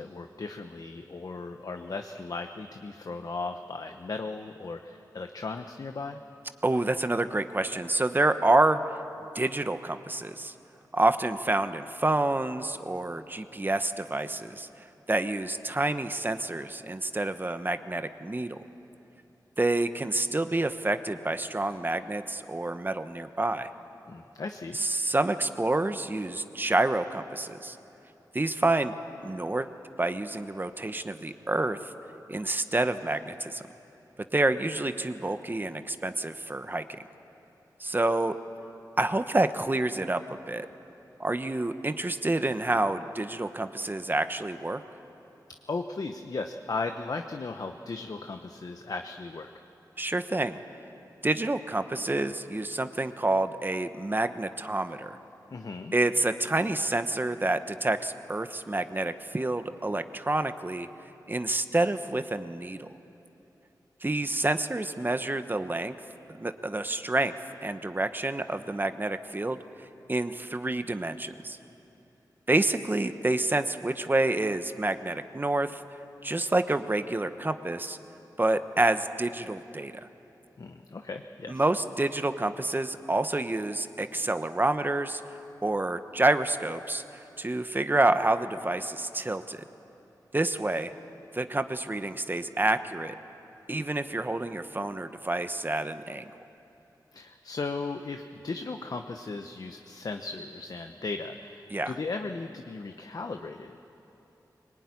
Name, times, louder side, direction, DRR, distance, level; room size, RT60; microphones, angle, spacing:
voice 1, 0.0-6.2 24.1-24.8 45.7-49.5 55.5-55.9 80.6-81.6 97.1-103.8, left 3 dB, 55° left, 6 dB, 1.0 m, -36 dB
voice 2, 6.6-8.8 9.3-10.5 10.9-14.7 15.1-18.6 19.6-23.7 24.7-27.8 28.3-28.9 29.2-29.7 30.0-31.9 32.3-33.6 34.3-37.0 37.8-38.3 39.0-40.2 40.5-40.7 41.2-44.8 50.0-50.6 51.2-55.2 55.9-60.9 61.3-62.9 64.0-65.9 66.4-67.3 67.6-69.6 70.1-71.6 72.5-75.8 76.2-78.0 78.4-80.1 81.5-85.4 85.6-87.0 87.4-89.6 90.3-90.9 91.3-93.2 93.7-96.2 101.7-102.0, right 2 dB, 25° right, 10 dB, 1.1 m, -28 dB
23.0 x 20.5 x 9.8 m, 2.9 s
wide cardioid pair, 70°, 7 cm